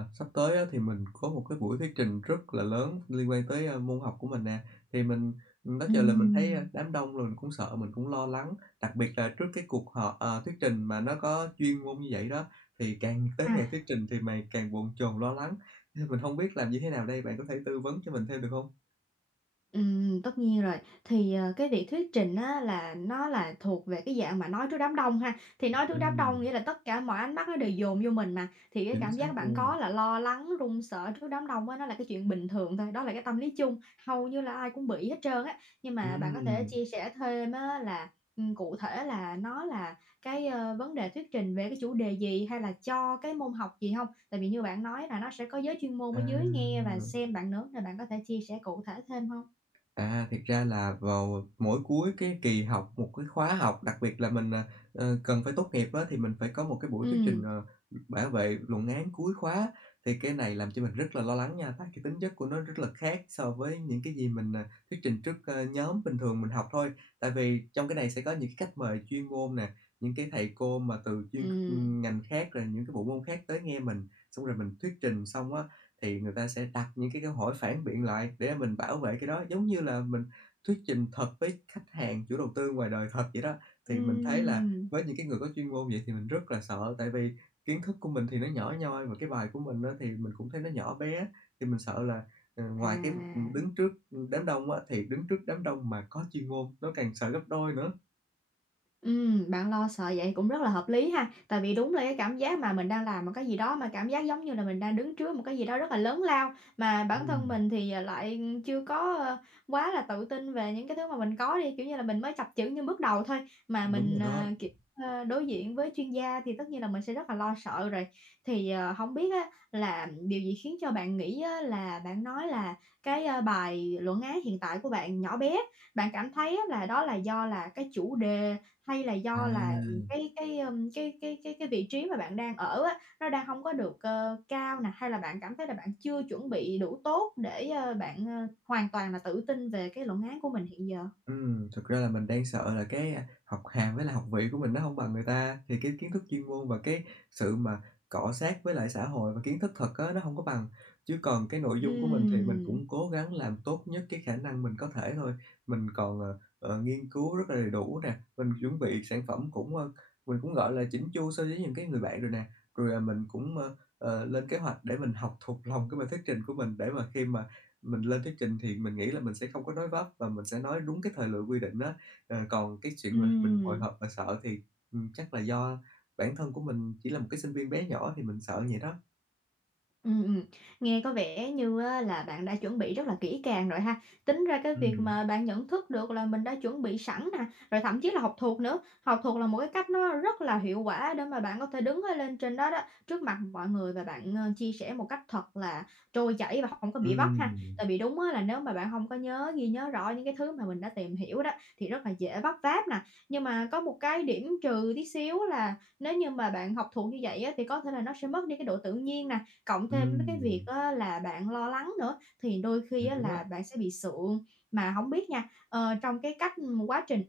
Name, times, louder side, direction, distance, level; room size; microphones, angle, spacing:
voice 1, 0.0-5.3 5.6-18.7 25.9-26.4 28.9-29.7 36.0-36.7 46.1-47.1 50.0-57.6 57.9-64.7 64.9-69.7 70.0-74.0 74.3-84.6 84.9-92.2 92.6-97.9 107.1-107.5 113.8-114.5 129.3-130.1 141.3-156.3 156.6-162.5 162.8-163.7 164.0-174.6 174.9-179.0 184.8-185.1 197.0-197.6 209.9-210.6 213.0-213.4, equal, 25° right, 0.8 m, -33 dB
voice 2, 5.9-6.7 13.5-13.6 19.7-38.1 38.4-39.9 40.2-49.5 57.0-57.4 71.4-71.9 83.9-84.9 92.8-93.5 99.0-114.7 115.0-122.7 123.0-128.6 128.9-141.1 151.8-152.8 173.1-173.9 180.0-197.5 197.8-214.4 214.7-215.5 215.7-217.2, equal, 5° left, 0.5 m, -32 dB
4.6 x 2.3 x 3.5 m
head